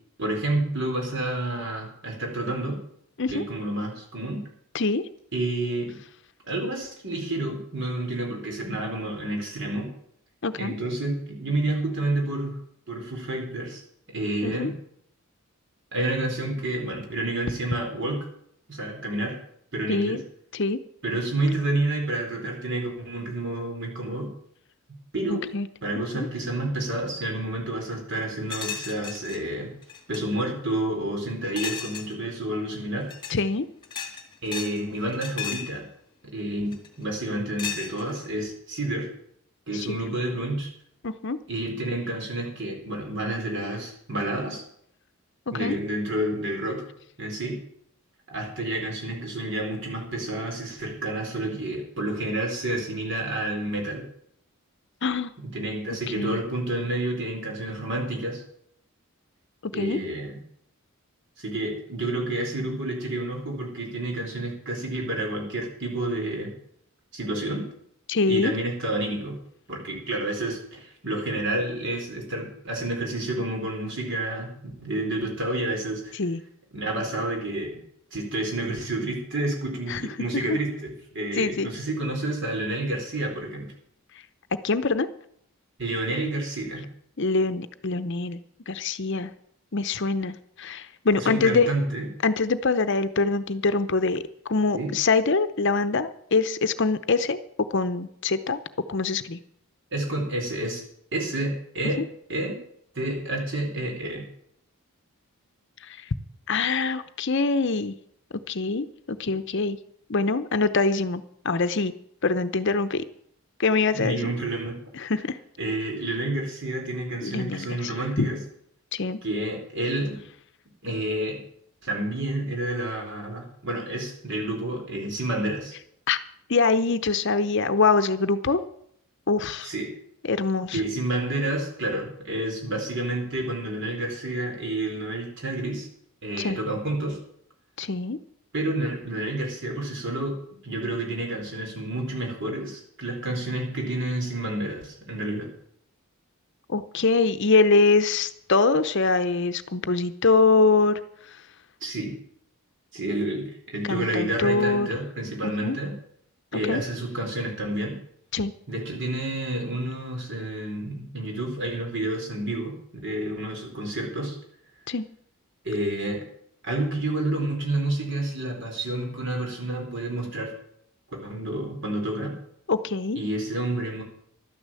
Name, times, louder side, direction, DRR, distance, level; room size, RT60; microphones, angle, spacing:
voice 1, 0.2-2.8 3.3-4.4 5.3-5.9 6.5-9.9 10.5-12.6 12.9-13.8 14.1-14.8 15.9-18.3 18.7-19.4 19.7-20.2 21.0-24.3 25.1-25.4 25.8-29.7 30.1-33.1 34.4-35.9 36.2-39.1 39.7-40.7 41.5-44.6 45.5-46.9 47.2-47.6 48.3-54.0 55.4-58.4 59.7-60.4 61.4-66.5 67.1-67.7 68.2-69.4 69.7-76.2 76.7-77.8 78.1-83.7 85.8-86.9 91.2-92.1 94.7-94.9 99.9-100.8 101.1-102.0 102.3-102.6 102.9-104.3 113.9-114.8 115.6-118.4 119.2-120.2 120.8-121.4 121.8-125.8 129.6-129.9 130.7-135.9 136.2-137.2 138.5-140.4 140.6-145.5 151.8-152.1 152.9-155.9 156.5-158.0 158.7-164.4 165.6-166.2 166.6-170.5 171.2-172.4 173.1-174.0, right 1 dB, 55° right, 1 dB, 4.3 m, -29 dB
voice 2, 10.4-10.7 14.4-14.7 19.9-20.2 20.5-20.8 25.3-25.7 26.1-26.3 33.3-33.7 41.0-41.4 45.5-45.7 55.0-55.3 56.2-56.4 59.6-60.0 68.1-68.5 76.1-76.4 79.9-80.0 81.4-81.7 84.6-85.1 87.2-88.4 88.7-89.3 89.7-91.7 92.2-97.4 97.7-98.6 98.9-99.4 102.0-102.1 105.9-106.0 106.5-107.9 108.5-109.8 110.1-111.9 112.2-113.0 113.6-114.3 114.9-115.4 117.2-117.9 118.2-118.3 118.9-119.2 126.1-126.2 126.5-128.6 129.3-129.7 130.3-130.8 136.4-136.6 137.8-138.2 146.7-151.0 153.9-154.9 155.4-155.8 156.7-156.8 158.3-158.5 164.9-165.0 172.7-173.2, left 4 dB, 55° left, 12 dB, 0.7 m, -24 dB
sound 1, 28.5-29.4 29.8-30.2 31.6-32.1 33.0-33.4 33.8-34.8 35.1-35.7 36.7-37.0 37.6-38.3, left 7 dB, 20° left, 1.8 m, -34 dB
12.0 x 9.9 x 7.6 m, 0.69 s
head